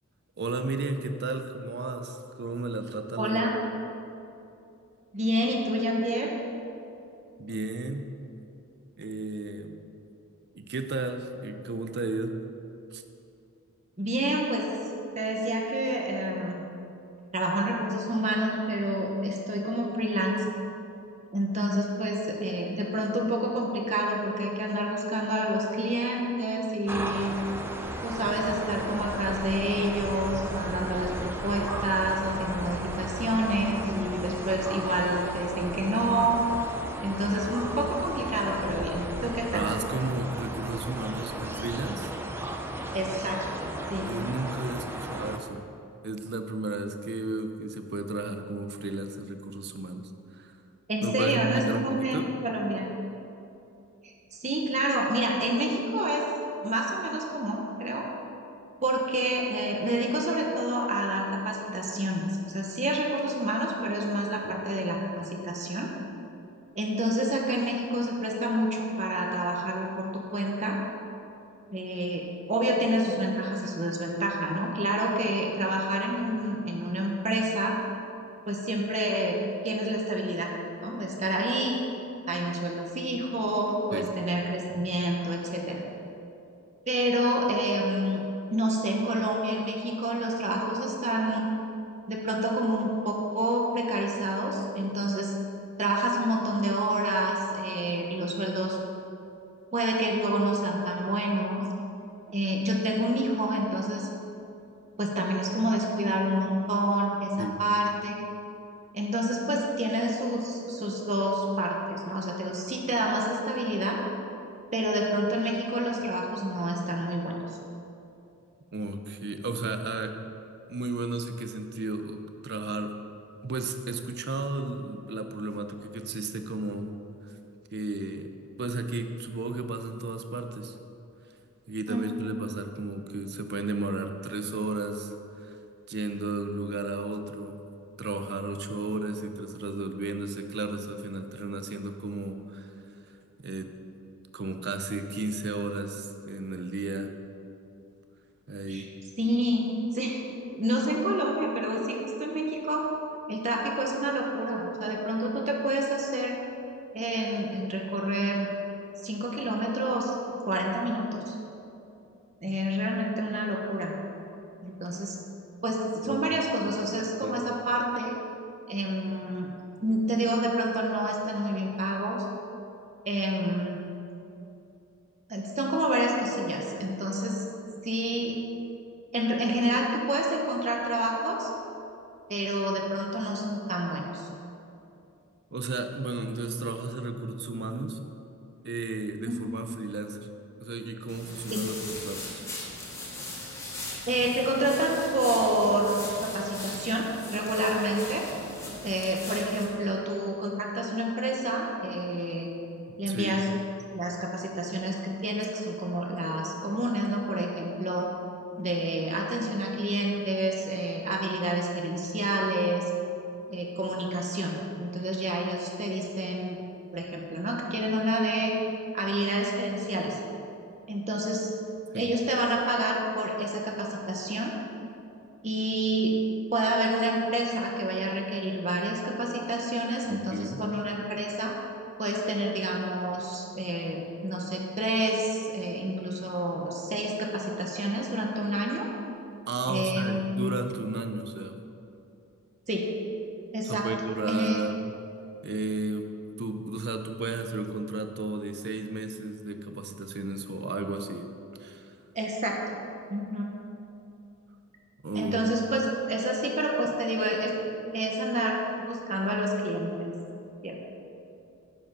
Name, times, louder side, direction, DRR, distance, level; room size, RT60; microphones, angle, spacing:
voice 1, 0.4-3.4 7.4-8.1 9.0-9.8 10.5-12.4 12.9-13.0 39.5-42.1 44.0-45.6 46.0-50.5 51.0-52.2 64.4-64.6 83.9-84.1 107.4-107.6 118.7-120.1 120.7-122.9 123.4-126.9 127.2-127.4 127.7-128.3 128.6-130.8 131.7-135.2 135.4-135.6 135.9-137.6 138.0-142.7 143.4-143.7 144.3-147.1 148.5-148.9 166.0-166.3 167.2-167.3 185.5-188.0 188.6-190.3 190.6-192.4 203.1-203.4 221.9-222.1 230.1-230.6 239.5-241.6 243.6-244.9 245.4-246.1 246.4-251.3 251.6-251.9 255.0-255.4, right 2 dB, 50° right, 8 dB, 0.7 m, -33 dB
voice 2, 3.2-3.6 5.1-6.3 14.0-14.7 15.1-16.6 17.3-20.4 21.3-27.3 28.0-36.6 37.0-39.7 42.9-44.1 50.9-52.9 54.0-56.3 56.6-58.1 58.8-65.9 66.7-70.8 71.7-77.8 78.5-80.5 80.8-81.8 82.3-85.8 86.9-88.2 88.5-91.5 92.1-95.3 95.8-98.8 99.7-101.6 102.3-104.1 105.0-108.2 108.9-114.0 114.7-117.3 131.9-132.1 148.7-148.8 149.2-152.9 153.3-156.4 156.9-158.5 159.0-160.2 160.4-161.3 162.4-163.9 164.6-165.2 165.6-168.2 168.7-169.5 169.8-172.3 173.0-173.8 175.3-177.4 177.8-178.3 179.1-181.5 182.3-184.3 189.3-189.4 191.5-191.6 194.1-198.3 198.8-202.5 203.0-203.5 203.9-208.1 208.6-212.8 213.5-216.6 216.9-218.5 218.9-220.2 220.9-221.5 221.9-224.5 225.4-226.2 226.5-231.5 232.0-238.9 239.7-240.3 242.7-242.8 243.5-243.9 244.3-244.6 252.1-252.6 253.1-253.5 255.1-257.6 257.9-260.1 260.6-260.8, right 1 dB, 35° right, 0 dB, 1.1 m, -28 dB
sound 1, 26.9-45.4, right 1 dB, 10° right, 0.6 m, -35 dB
sound 2, 191.1-199.7, left 2 dB, 15° left, 1.8 m, -39 dB
10.5 x 7.8 x 5.6 m, 2.7 s
head